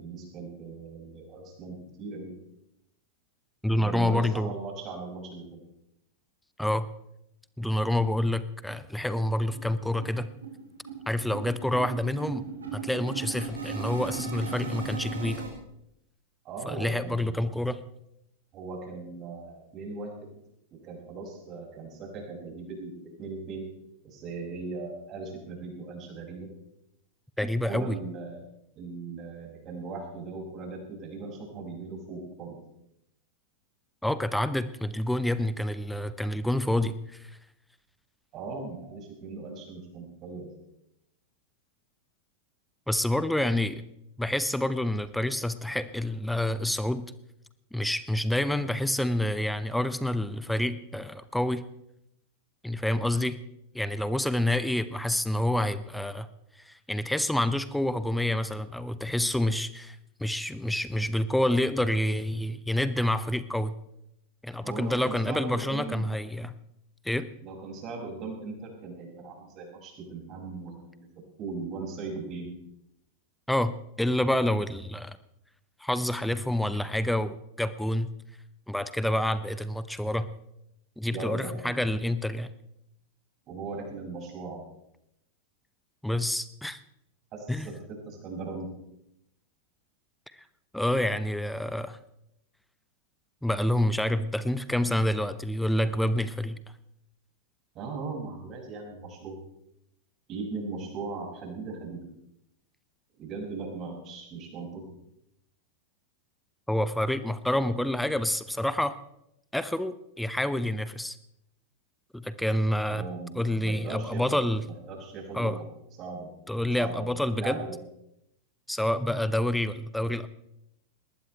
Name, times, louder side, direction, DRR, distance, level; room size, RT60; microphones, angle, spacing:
voice 1, 0.0-2.3 3.8-5.6 16.4-17.5 18.5-20.3 20.7-23.7 24.0-26.5 27.6-28.4 28.7-32.6 38.3-40.5 64.6-66.2 67.4-72.5 81.1-81.8 83.5-84.6 87.3-88.7 97.7-99.4 100.3-102.0 103.2-104.8 112.8-113.3 113.6-115.5 116.0-116.3 116.8-117.8, right 4 dB, 35° right, -1 dB, 6.4 m, -39 dB
voice 2, 3.6-4.5 6.6-6.9 7.6-10.3 11.1-12.5 12.7-15.4 16.7-17.8 27.4-28.0 34.0-37.3 42.9-43.8 44.2-47.1 47.7-51.6 52.6-53.4 53.7-56.3 56.7-63.7 64.4-66.5 67.0-67.3 73.5-75.2 75.8-78.1 78.7-80.3 81.0-82.5 86.0-86.8 87.5-87.7 90.7-92.0 93.4-96.6 106.7-109.0 109.5-111.2 112.1-113.1 113.4-114.6 115.3-115.6 116.5-117.6 118.7-120.3, left 1 dB, 5° left, 14 dB, 0.8 m, -28 dB
sound 1, 8.2-8.3 8.7-8.8 9.1-9.3 9.5-15.5, right 5 dB, 70° right, 4.6 m, -38 dB
20.5 x 18.5 x 3.3 m, 0.80 s
figure-of-eight pair, 90°, 0 cm